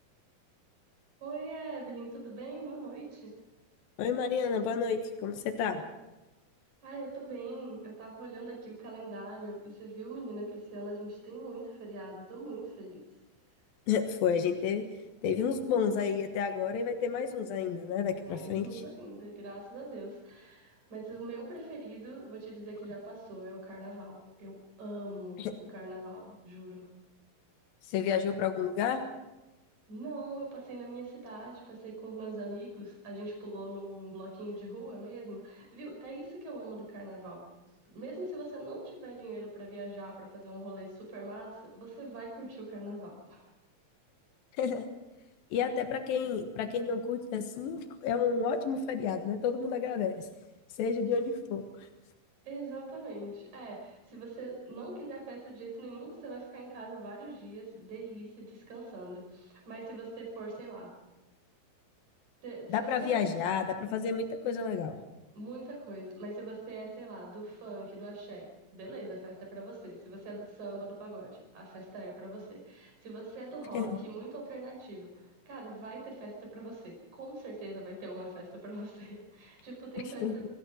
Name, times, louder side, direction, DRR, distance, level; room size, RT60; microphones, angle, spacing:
voice 1, 1.2-3.3 6.8-13.2 18.1-26.9 29.9-37.4 37.9-43.4 52.4-60.9 62.4-63.2 65.3-80.4, right 2 dB, 55° right, -1 dB, 6.6 m, -42 dB
voice 2, 4.0-5.8 13.9-14.8 15.2-18.8 25.4-25.5 27.9-29.0 44.6-44.8 45.5-50.3 50.8-51.9 62.7-65.0 73.7-74.0 80.2-80.3, left 6 dB, 90° left, 6 dB, 3.2 m, -31 dB
25.5 x 17.0 x 6.3 m, 1.0 s
omnidirectional pair, 4.0 m